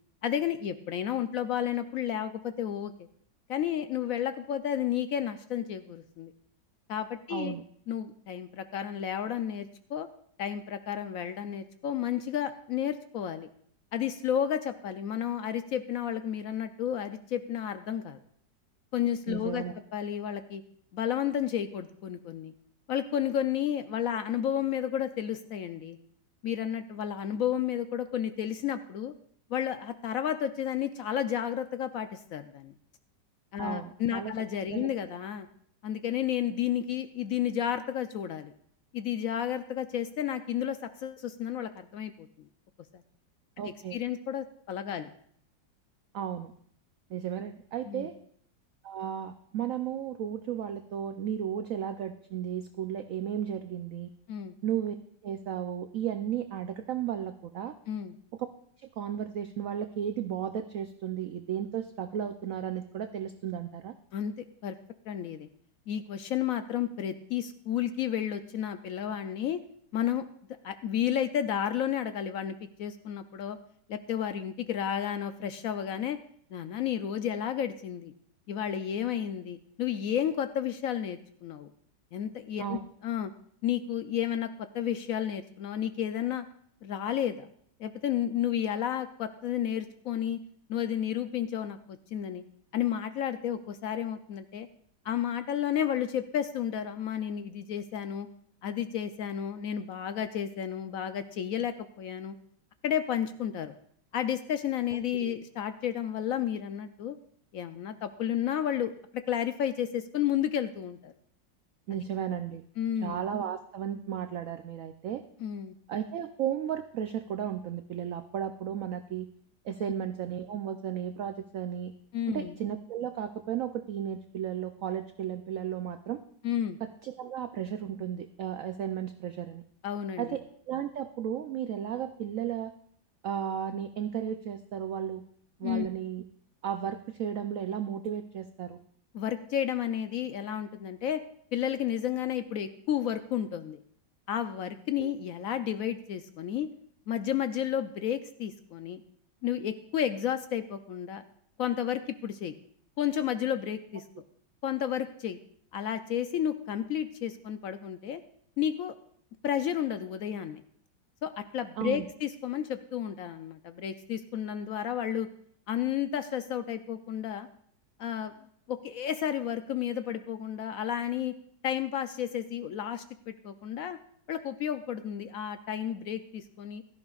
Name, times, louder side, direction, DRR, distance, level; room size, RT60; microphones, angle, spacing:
voice 1, 0.2-2.9 3.5-6.3 6.9-7.6 7.9-10.1 10.4-13.5 13.9-18.2 18.9-19.6 19.9-20.6 20.9-22.5 22.9-26.0 26.4-29.1 29.5-32.7 33.5-35.5 35.8-38.5 38.9-42.5 43.6-45.1 47.9-48.1 54.3-54.5 57.9-58.1 64.1-64.8 65.1-65.5 65.9-69.6 69.9-70.2 70.6-73.6 73.9-76.2 76.5-78.1 78.5-81.7 82.1-83.3 83.6-86.4 86.8-87.5 87.8-90.4 90.7-92.4 92.7-94.7 95.0-98.3 98.6-102.3 102.8-103.7 104.1-107.2 107.5-111.1 111.9-112.0 112.8-113.2 115.4-115.7 122.1-122.5 126.4-126.8 129.8-130.4 135.6-135.9 139.1-141.2 141.5-143.8 144.3-146.7 147.1-149.0 149.4-151.2 151.6-152.6 153.0-154.0 154.6-155.4 155.7-158.2 158.6-158.9 159.4-160.6 161.2-165.3 165.7-167.5 168.0-168.3 168.7-171.3 171.6-174.0 174.3-176.8, left 10 dB, 75° left, 10 dB, 0.8 m, -32 dB
voice 2, 7.3-7.6 19.3-19.7 33.6-34.3 34.7-34.9 43.6-44.0 46.1-46.5 47.1-48.2 48.8-54.1 54.6-54.9 55.2-57.7 58.8-63.9 82.6-82.8 105.2-105.4 111.9-112.6 113.0-115.2 115.9-119.3 119.6-121.9 122.3-126.2 126.8-129.6 130.2-132.7 133.2-135.2 135.6-136.2 136.6-138.8 145.0-145.1 161.8-162.1, right 9 dB, 70° right, 8 dB, 0.8 m, -34 dB
16.5 x 13.0 x 2.4 m, 0.62 s
omnidirectional pair, 2.0 m